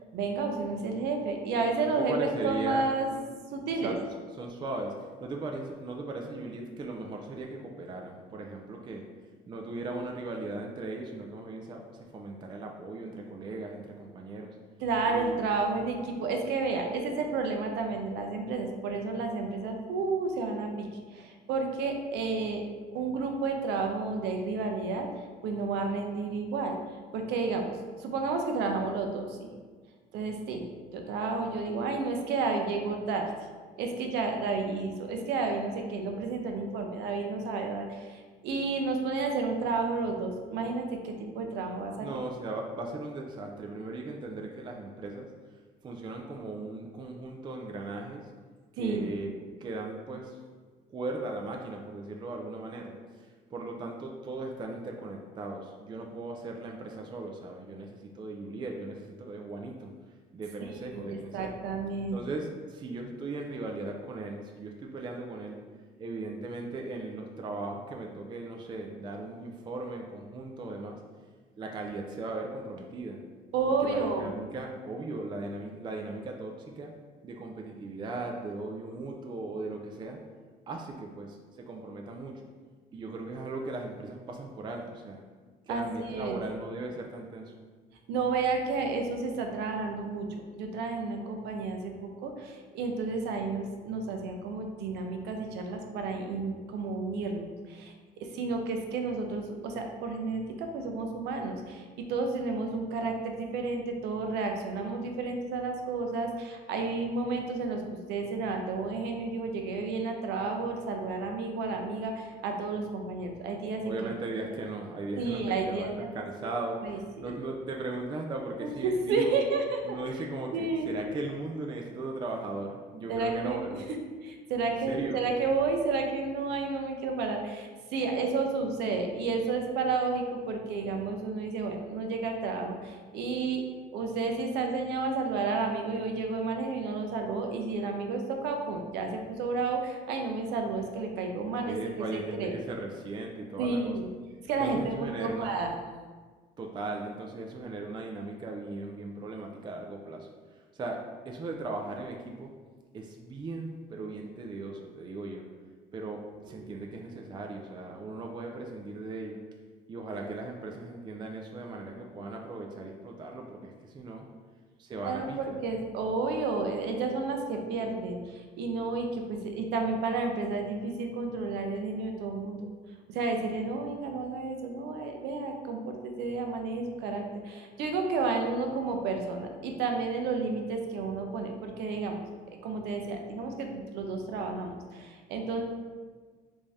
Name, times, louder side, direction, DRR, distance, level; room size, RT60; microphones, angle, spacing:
voice 1, 0.1-3.1 3.5-3.9 14.8-22.6 22.9-25.1 25.4-26.8 27.1-29.4 30.1-30.6 30.9-33.3 33.8-42.2 48.8-49.1 60.7-62.2 73.5-74.3 85.7-86.4 88.1-90.3 90.5-91.9 92.2-97.9 98.2-107.8 108.1-114.1 115.2-116.5 116.8-117.3 118.6-119.8 120.5-120.9 123.1-123.6 124.2-133.6 133.9-142.5 143.6-144.1 144.4-145.7 156.5-156.6 165.0-172.7 173.1-182.2 182.6-185.6, right 4 dB, 80° right, 3 dB, 0.5 m, -31 dB
voice 2, 1.8-3.2 3.8-3.9 4.4-9.0 9.5-14.5 15.1-15.4 42.0-45.3 45.8-48.2 48.7-50.4 50.9-59.9 60.3-61.5 62.1-65.6 66.0-71.0 71.6-73.2 73.8-76.9 77.2-80.2 80.7-82.3 82.9-85.2 85.7-87.5 113.8-119.4 119.8-123.8 124.9-125.2 141.6-143.9 144.6-145.5 146.6-151.0 151.2-152.5 152.9-155.4 155.9-159.4 159.9-164.2 164.8-165.6, right 2 dB, 25° right, 1 dB, 0.3 m, -38 dB
3.5 x 2.6 x 3.3 m, 1.5 s
cardioid pair, 110°, 17 cm